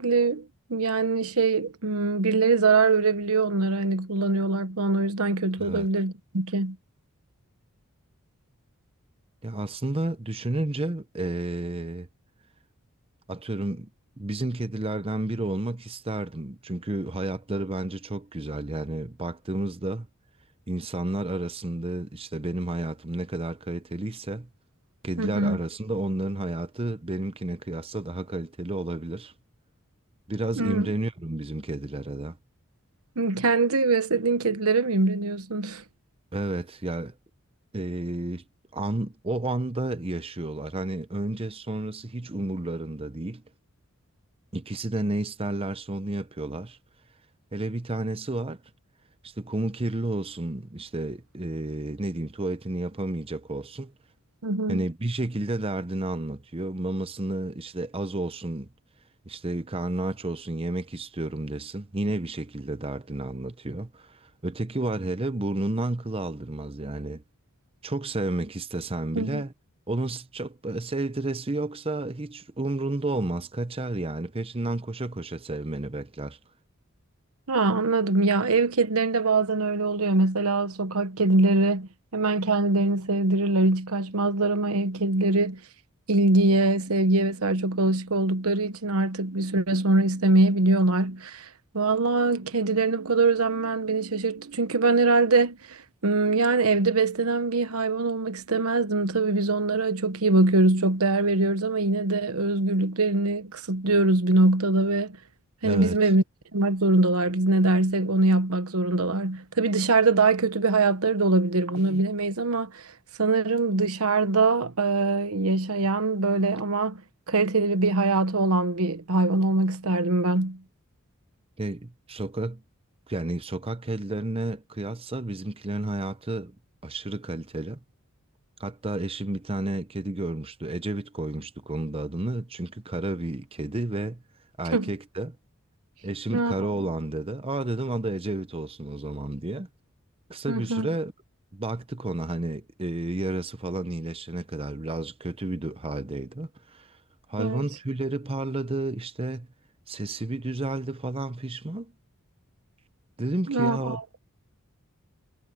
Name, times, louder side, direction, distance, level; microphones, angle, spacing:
voice 1, 0.0-6.8 25.2-25.6 30.6-30.9 33.2-35.8 54.4-54.8 69.2-69.4 77.5-85.6 86.1-91.5 91.7-105.2 105.6-106.2 106.5-112.8 113.2-117.0 117.3-120.6 134.7-134.9 136.3-136.5 140.5-140.9 147.4-147.6 153.5-154.0, right 3 dB, 85° right, 1.2 m, -23 dB
voice 2, 9.4-12.1 13.3-13.9 14.2-20.1 20.7-24.5 25.0-29.3 30.3-32.4 36.3-37.1 37.7-38.4 38.7-43.4 44.5-46.8 47.5-48.6 49.2-53.9 54.7-58.7 59.2-67.2 67.8-69.5 69.9-76.4 105.6-106.0 121.6-122.6 123.1-126.6 126.8-127.8 128.6-134.2 134.6-135.4 136.0-139.7 140.3-141.1 141.5-147.0 147.3-149.5 149.9-151.9 153.2-154.0, right 2 dB, 25° right, 0.8 m, -31 dB
head